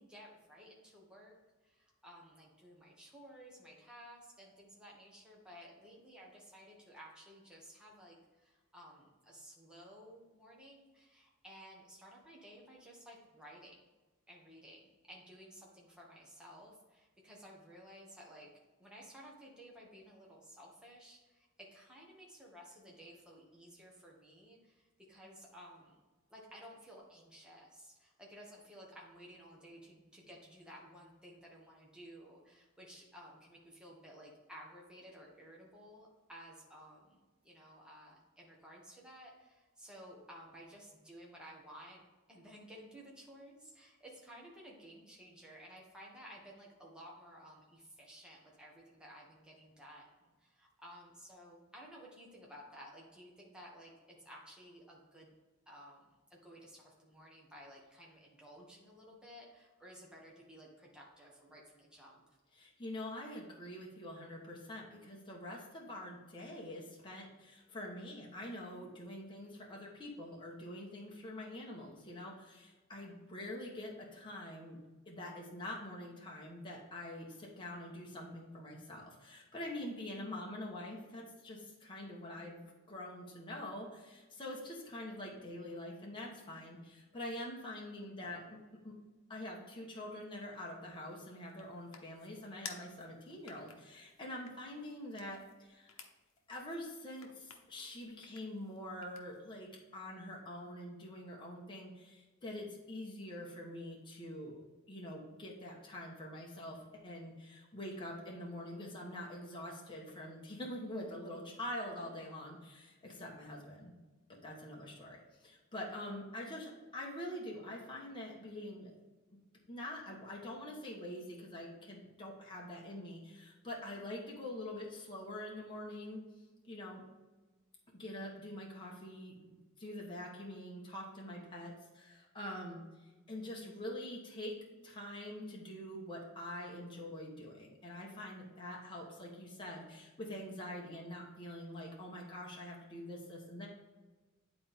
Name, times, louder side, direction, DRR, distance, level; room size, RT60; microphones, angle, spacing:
voice 1, 0.0-1.3 1.6-13.8 14.3-18.5 18.8-25.9 26.3-42.0 42.3-55.3 55.7-62.2, equal, 5° right, -3 dB, 1.5 m, -55 dB
voice 2, 62.6-74.8 75.1-88.6 88.8-88.9 89.3-96.0 96.5-113.9 114.3-118.9 119.7-126.2 126.7-127.0 127.9-132.8 133.3-134.5 134.8-143.7, left 1 dB, 25° left, -3 dB, 1.3 m, -45 dB
Cracking knuckles, 90.9-99.6, left 6 dB, 80° left, 0.9 m, -56 dB
9.7 x 4.2 x 3.6 m, 1.2 s
head